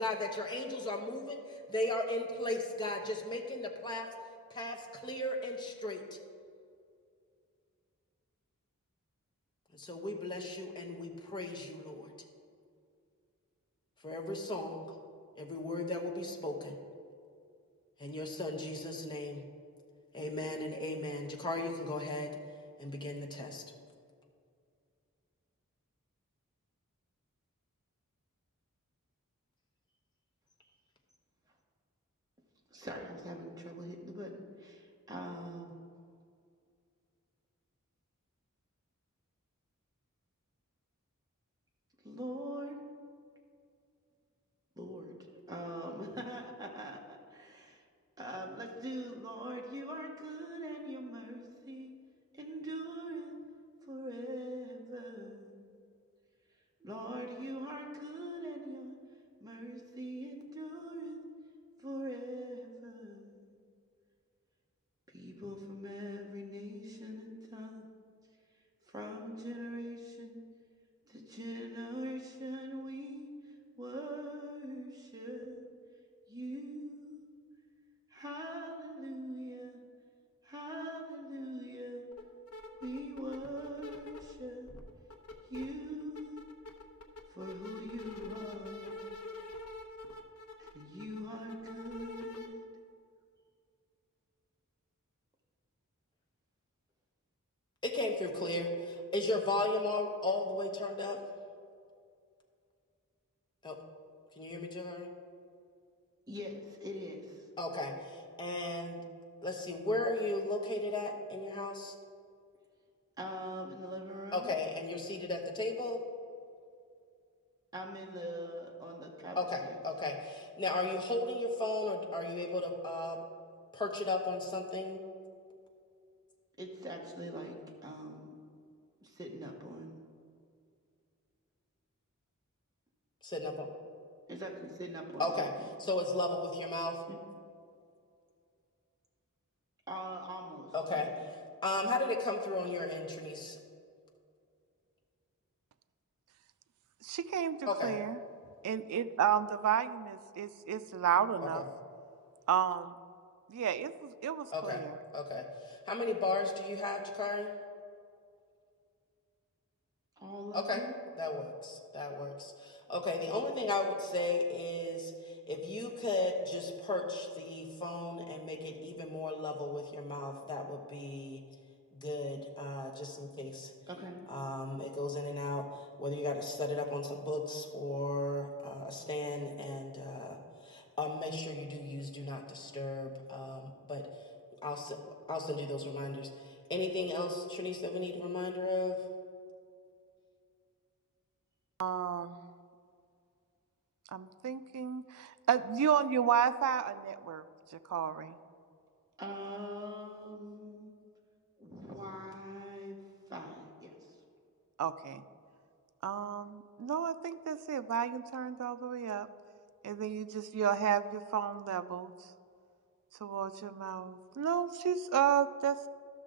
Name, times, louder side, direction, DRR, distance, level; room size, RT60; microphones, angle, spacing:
voice 1, 0.0-4.1 4.5-6.0 9.7-12.1 14.0-14.8 15.3-16.7 18.0-19.4 20.1-22.3 22.8-23.6 97.8-101.2 103.6-103.8 104.4-105.1 107.6-109.0 109.4-111.9 114.3-116.0 119.4-123.2 123.7-125.0 133.2-133.7 135.2-135.5 135.8-137.0 140.7-143.6 147.7-147.9 151.4-151.7 154.5-154.8 155.1-157.5 160.5-160.8 161.2-171.4 171.9-173.7 174.3-175.6 176.0-184.0 184.6-185.0 185.3-189.0, left 2 dB, 20° left, 2 dB, 0.9 m, -36 dB
voice 2, 32.7-35.8 42.0-42.8 44.8-47.8 48.2-51.9 52.3-53.3 53.8-55.7 56.8-59.0 59.4-61.2 61.8-63.5 65.1-67.9 68.8-70.4 71.1-73.3 73.8-75.6 76.3-77.3 78.1-79.8 80.4-82.1 82.8-84.7 85.5-86.4 87.3-89.2 90.6-92.6 106.3-107.4 113.2-114.5 117.7-119.8 126.6-127.6 127.8-128.4 129.0-130.0 134.3-135.5 137.1-137.2 139.9-141.1 160.2-161.0 173.9-174.2 199.2-200.9 201.6-203.9, equal, 15° right, 0 dB, 1.1 m, -43 dB
sound 1, 82.1-82.2 82.5-84.3 84.7-85.6 86.0-92.5, left 2 dB, 75° left, 1.0 m, -45 dB
voice 3, 147.0-148.2 148.6-151.6 152.5-152.9 153.5-155.0 191.8-192.4 194.1-197.4 197.7-198.4 204.8-205.3 206.0-209.3 209.8-212.1 213.2-215.9, right 8 dB, 80° right, 15 dB, 0.4 m, -32 dB
12.5 x 6.4 x 3.8 m, 2.3 s
head